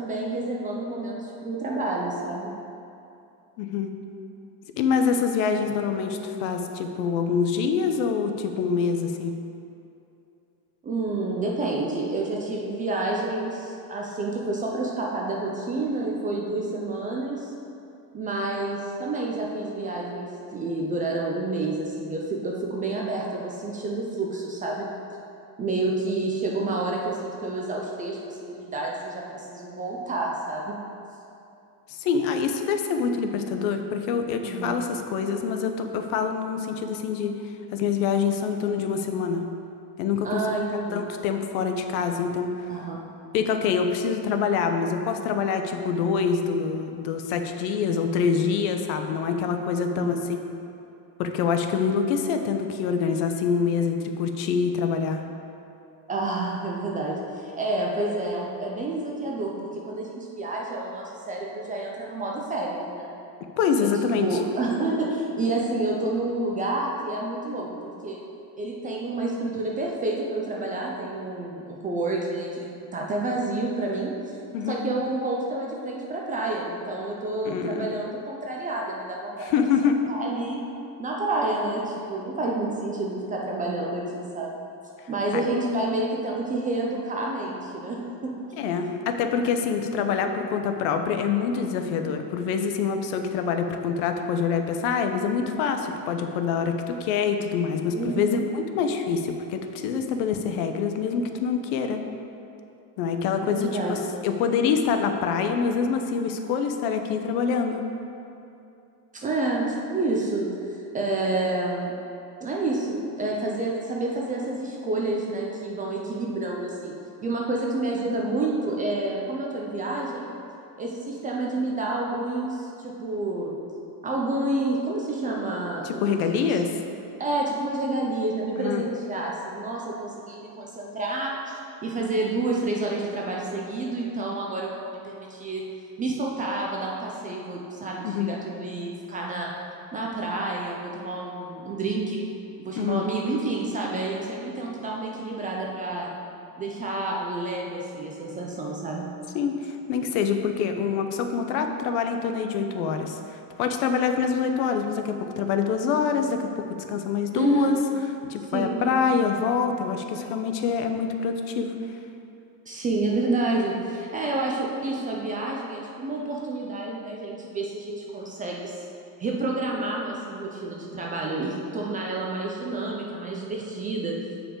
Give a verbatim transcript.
também reservando momentos para o trabalho, sabe. Uhum. E mas essas viagens normalmente tu faz, tipo, alguns dias ou tipo um mês, assim? Hum, depende. Eu já tive viagens, assim, que foi só para escapar da rotina e foi duas semanas, mas também já fiz viagens que duraram um mês, assim. Eu fico eu fico bem aberta, eu vou sentindo o fluxo, sabe. Meio que chega uma hora que eu sinto que eu exaustei as possibilidades e já preciso voltar, sabe. Sim, ah, isso deve ser muito libertador, porque eu eu te falo essas coisas, mas eu tô eu falo num sentido, assim, de as minhas viagens são em torno de uma semana. Eu nunca consigo Ah, ficar entendi. tanto tempo fora de casa, então Aham. fica ok, eu preciso trabalhar, mas eu posso trabalhar tipo dois do dos sete dias ou três dias, sabe, não é aquela coisa tão assim, porque eu acho que eu ia enlouquecer tendo que organizar, assim, um mês entre curtir e trabalhar. Ah, é verdade. É, pois é, é bem desafiador, porque quando a gente viaja, o nosso cérebro já entra no modo férias, né. Pois, E exatamente. tipo, e assim, eu tô num lugar que é muito louco, porque ele tem uma estrutura perfeita para eu trabalhar, tem um um coworking aqui, tá até vazio para mim, só que Uhum. o encontro estava de frente pra praia, então eu tô Hum. trabalhando contrariada, me dá vontade de estar ali na praia, né, tipo, não faz muito sentido ficar trabalhando aqui, sabe. Mas a gente vai meio que tendo que reeducar a mente, né. É, até porque assim, tu trabalhar por conta própria é muito desafiador. Por vezes, assim, uma pessoa que trabalha por contrato pode olhar e pensar, ai, mas é muito fácil, tu pode acordar a hora que tu quer e tudo mais, mas por vezes é Uhum. muito mais difícil, porque tu precisa estabelecer regras mesmo que tu não queira. Não é aquela coisa tipo, ass- Exato. eu poderia estar na praia, mas mesmo assim eu escolho estar aqui trabalhando. É, tipo isso. Eh, é isso, é fazer saber fazer essas escolhas, né, que vão equilibrando, assim. E uma coisa que me ajuda muito é, como eu tô em viagem, esse sistema de me dar alguns, tipo, alguns como se chama Tipo regalias? é, tipo umas regalias, né, me Hum. presentear, assim. "Nossa, eu consegui me concentrar e fazer duas, três horas de trabalho seguido, então agora eu vou me permitir me soltar, vou dar um passeio, vou, sabe, desligar Uhum. tudo e ficar na na praia, vou tomar um um drink, vou chamar um Uhum. amigo", enfim, sabe. Aí eu sempre tento dar uma equilibrada pra deixar leve, assim, a sensação, sabe. Sim, nem que seja, porque uma pessoa com contrato trabalha em torno aí de oito horas. Tu pode trabalhar as mesmas oito horas, mas daqui a pouco trabalha duas horas, daqui a pouco descansa mais duas, Uhum. tipo, vai à Sim. praia, volta. Eu acho que isso realmente é, é muito produtivo. Sim, é verdade. É, eu acho isso, a viagem é tipo uma oportunidade da gente ver se a gente consegue s reprogramar a nossa rotina de trabalho e tornar ela mais dinâmica, mais divertida.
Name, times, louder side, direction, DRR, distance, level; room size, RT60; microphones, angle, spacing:
voice 1, 0.0-2.5 10.8-17.5 18.1-24.9 25.6-30.8 34.4-34.8 40.2-41.1 42.7-43.1 50.0-50.2 56.1-63.1 63.8-63.9 64.2-68.2 68.6-74.4 74.7-79.5 80.1-80.7 81.0-84.7 85.1-88.4 97.9-98.5 103.4-104.1 109.1-112.0 112.4-116.9 117.2-120.3 120.8-123.7 124.0-126.6 127.2-135.6 136.0-139.5 139.9-142.2 142.6-146.1 146.6-149.1 157.3-157.8 158.5-158.8 162.7-168.9 169.2-174.2, right 2 dB, 20° right, -2 dB, 0.4 m, -29 dB
voice 2, 3.6-3.9 4.8-9.4 31.9-37.3 37.7-39.4 40.0-40.4 40.9-42.8 43.3-50.2 51.2-55.2 63.6-64.4 74.5-74.8 77.4-77.9 79.4-80.0 88.6-102.0 103.0-104.0 104.2-107.8 125.8-126.7 128.6-128.8 138.0-138.3 142.8-143.0 149.3-157.8 158.2-161.7, left 6 dB, 70° left, 6 dB, 0.8 m, -25 dB
8.3 x 4.8 x 3.8 m, 2.7 s
cardioid pair, 140°, 46 cm